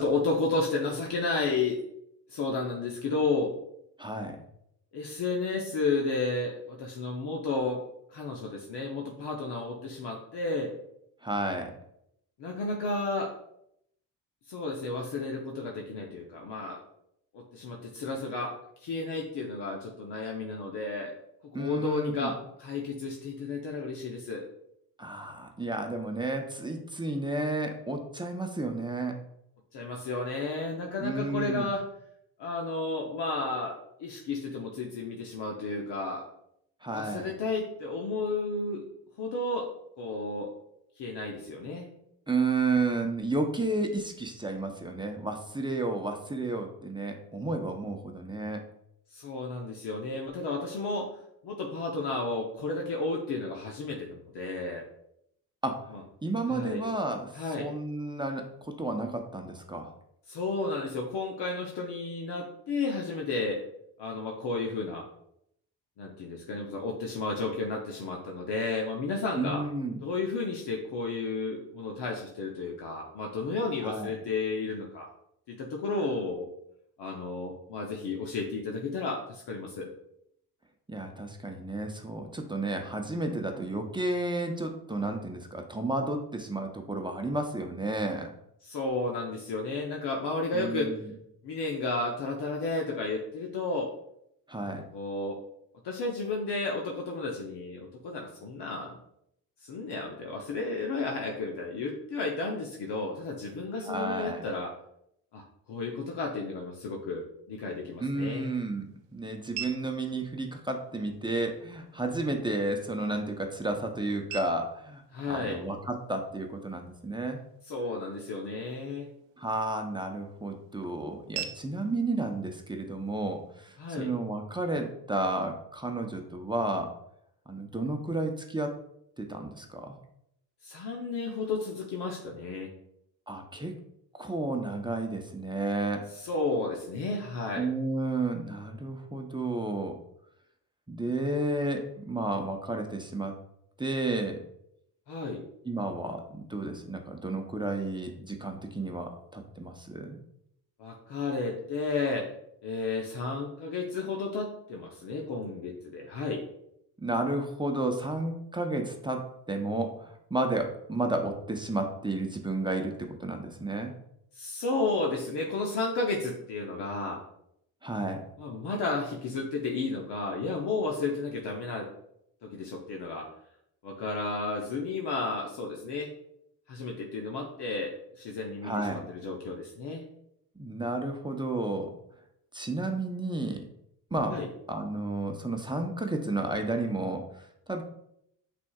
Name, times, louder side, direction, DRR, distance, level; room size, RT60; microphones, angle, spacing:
voice 1, 0.0-1.8 2.3-3.5 4.9-7.8 8.1-10.7 12.4-13.3 14.5-16.8 17.3-18.5 18.8-21.1 21.5-24.4 29.7-31.8 32.4-36.2 36.9-38.8 39.2-39.7 40.0-40.5 41.0-41.9 49.1-51.1 51.4-54.8 55.9-56.0 56.5-56.8 57.3-57.7 60.3-63.6 64.0-65.0 66.0-69.6 70.0-75.1 75.5-76.5 77.0-79.9 88.6-90.9 91.4-93.9 94.6-95.4 95.8-99.0 99.6-104.7 105.3-105.4 105.7-108.5 115.1-115.6 117.7-119.1 123.8-124.1 130.6-132.7 136.1-137.7 145.1-145.4 150.8-152.3 152.6-156.4 164.3-167.2 168.4-171.9 172.4-173.3 173.8-176.1 176.7-180.0 184.3-184.5, left 3 dB, 60° left, 1 dB, 0.9 m, -32 dB
voice 2, 4.0-4.4 11.2-11.7 21.5-22.3 25.0-29.2 31.0-31.7 36.8-37.3 42.3-48.6 55.6-55.9 56.2-59.9 69.4-70.0 73.8-74.1 80.9-88.3 90.5-91.1 94.5-94.8 103.8-104.5 108.0-117.4 119.4-126.9 127.5-128.8 129.2-130.0 133.3-133.7 134.1-136.1 137.6-140.0 140.9-143.4 143.8-144.4 145.6-150.2 157.0-163.9 167.8-168.2 178.6-179.1 180.6-181.9 182.5-183.6 184.1-184.4 184.7-187.8, right 2 dB, 10° right, 3 dB, 0.7 m, -32 dB
sound 1, 107.8-123.8, right 9 dB, 70° right, 0.6 m, -48 dB
5.9 x 3.5 x 2.3 m, 0.75 s
supercardioid pair, 60°, 47 cm